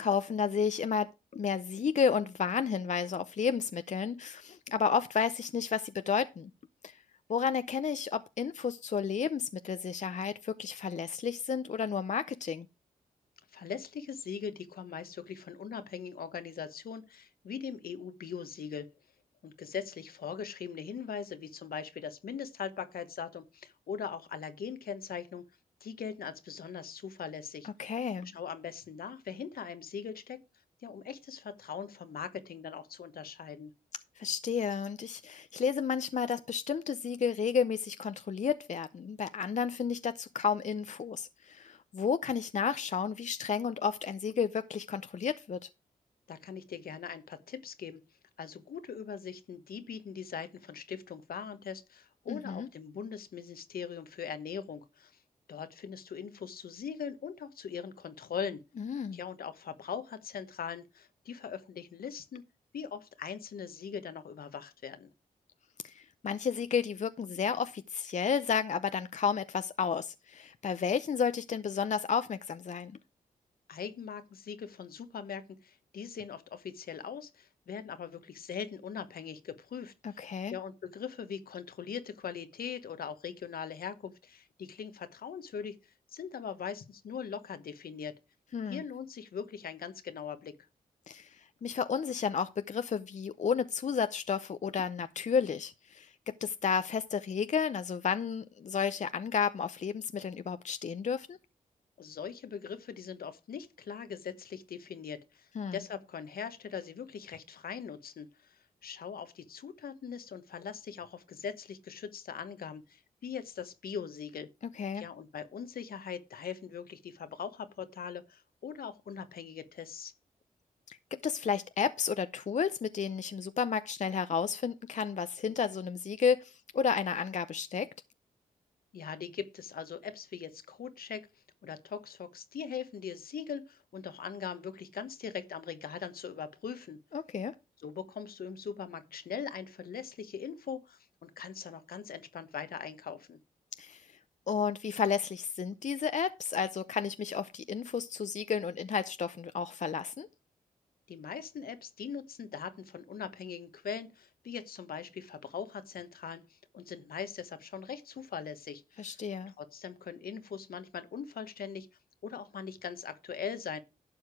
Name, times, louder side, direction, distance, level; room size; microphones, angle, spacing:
voice 1, 0.0-6.5 6.8-7.0 7.3-12.7 27.6-28.3 34.2-45.7 52.3-52.7 58.8-59.2 65.8-73.0 80.0-80.6 88.5-88.8 91.1-101.4 105.6-105.8 114.7-115.0 120.9-127.9 137.1-137.5 143.8-144.1 144.5-150.3 159.0-159.5, left 6 dB, 50° left, 0.6 m, -32 dB
voice 2, 13.5-18.9 19.4-25.5 25.8-27.7 28.3-30.4 30.8-33.7 46.3-48.0 48.4-55.1 55.5-58.6 59.1-62.4 62.7-65.1 73.7-85.8 86.1-88.1 88.7-90.5 102.0-114.5 114.9-120.1 128.9-131.3 131.6-137.0 137.8-143.4 151.1-159.2 159.5-161.9 162.2-163.8, left 7 dB, 75° left, 1.1 m, -41 dB
11.5 x 6.4 x 4.8 m
cardioid pair, 50°, 16 cm